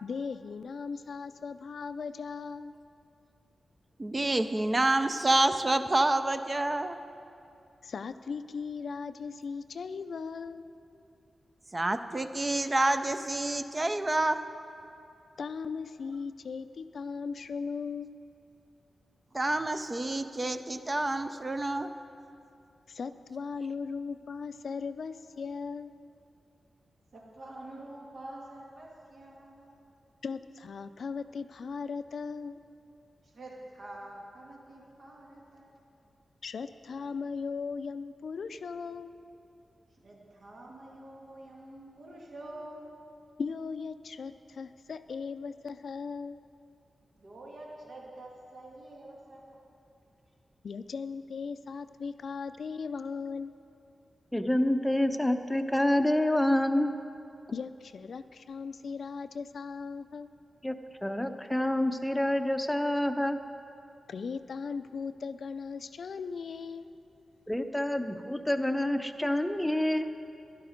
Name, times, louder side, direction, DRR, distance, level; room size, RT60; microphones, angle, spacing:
voice 1, 0.0-2.7 7.8-10.6 15.4-18.2 22.9-25.9 30.2-32.6 36.4-39.1 43.4-46.4 50.6-53.5 57.5-60.3 64.1-66.9, left 5 dB, 75° left, 12 dB, 0.4 m, -38 dB
voice 2, 4.0-7.0 11.7-14.4 19.3-21.9, right 2 dB, 30° right, 9 dB, 0.5 m, -28 dB
voice 3, 27.1-29.8 33.2-35.6 40.0-42.9 47.1-49.6, right 1 dB, 70° right, -2 dB, 2.0 m, -47 dB
voice 4, 54.3-56.9 60.6-60.7 61.0-63.4 67.5-70.1, left 1 dB, 5° left, 7 dB, 0.6 m, -27 dB
12.0 x 11.5 x 5.1 m, 2.7 s
cardioid pair, 75°, 0 cm